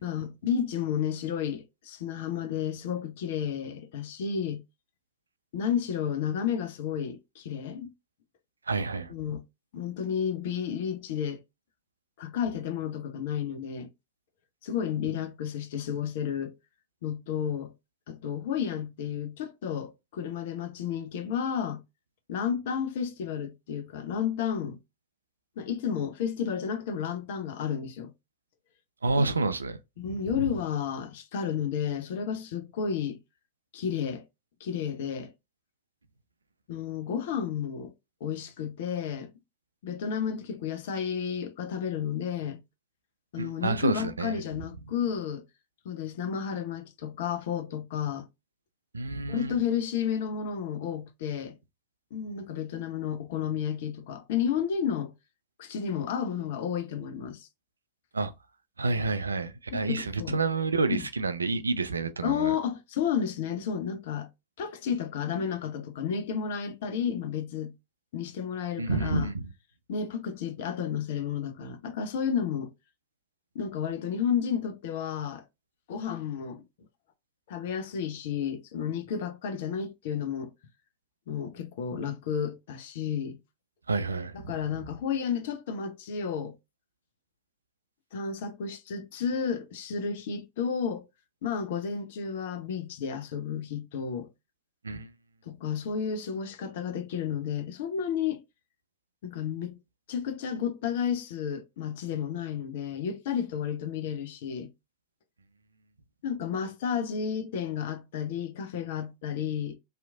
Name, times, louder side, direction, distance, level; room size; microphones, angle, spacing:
voice 1, 0.0-4.6 5.5-7.9 9.1-9.4 9.7-11.4 12.2-13.9 14.6-16.5 17.0-17.7 18.1-21.8 22.3-24.8 25.6-28.1 29.2-29.3 30.0-33.2 33.7-34.2 34.6-35.3 36.7-37.9 38.2-39.3 39.8-42.6 43.3-45.4 45.8-48.3 49.3-51.6 52.1-55.1 55.6-57.5 59.0-59.1 59.7-60.4 60.9-61.1 62.2-64.3 64.6-67.7 68.1-69.3 69.9-72.7 73.5-75.4 75.9-76.6 77.5-80.5 81.3-83.4 84.3-86.5 88.1-91.0 91.4-94.3 95.5-98.4 99.2-99.8 100.1-104.7 106.2-109.8, left 7 dB, 55° left, 0.4 m, -32 dB
voice 2, 8.7-9.1 29.0-29.8 30.4-30.5 43.4-44.4 48.9-49.5 58.1-58.3 58.8-62.5 68.8-69.5 83.9-84.4 94.8-95.1, right 3 dB, 75° right, 0.3 m, -29 dB
2.8 x 2.4 x 2.3 m
figure-of-eight pair, 90°, 0 cm